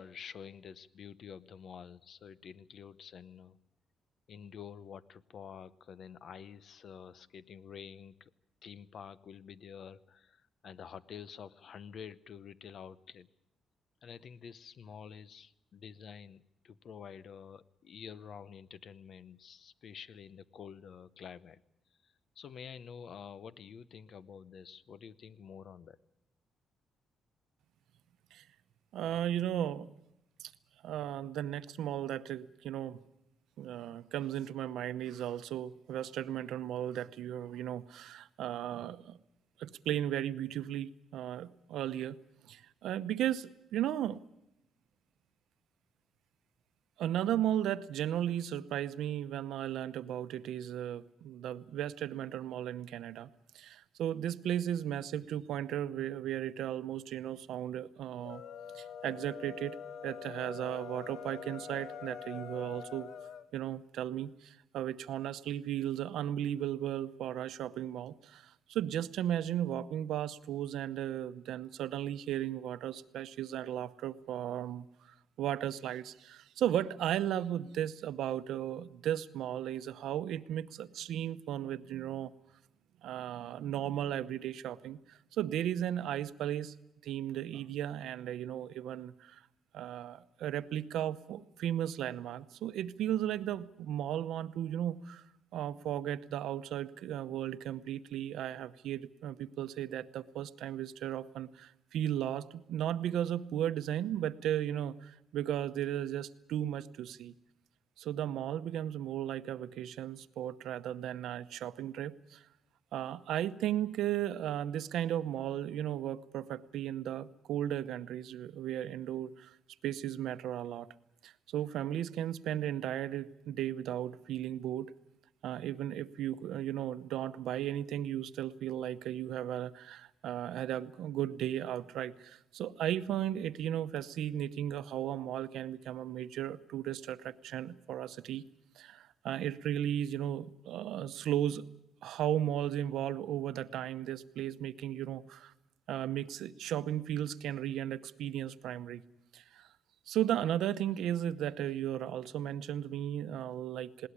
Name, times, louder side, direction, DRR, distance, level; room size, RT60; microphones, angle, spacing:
voice 1, 0.0-3.6 4.3-8.3 8.6-13.3 14.0-21.6 22.0-26.0, left 7 dB, 50° left, 17 dB, 0.8 m, -49 dB
voice 2, 28.9-29.9 30.4-30.5 30.8-33.0 33.6-39.2 39.6-42.2 42.4-44.2 47.0-53.3 53.5-58.4 58.7-59.8 60.0-63.1 63.5-82.3 83.0-86.7 87.0-89.4 89.7-95.2 95.5-107.3 108.0-112.4 112.9-119.5 119.8-120.9 121.2-124.9 125.4-138.4 138.8-141.7 142.0-145.5 145.9-149.0 149.3-149.7 150.1-154.1, right 11 dB, 90° right, 13 dB, 0.8 m, -35 dB
sound 1, 58.1-63.5, left 7 dB, 75° left, 1.3 m, -45 dB
20.5 x 18.0 x 9.9 m, 0.84 s
cardioid pair, 150°, 0 cm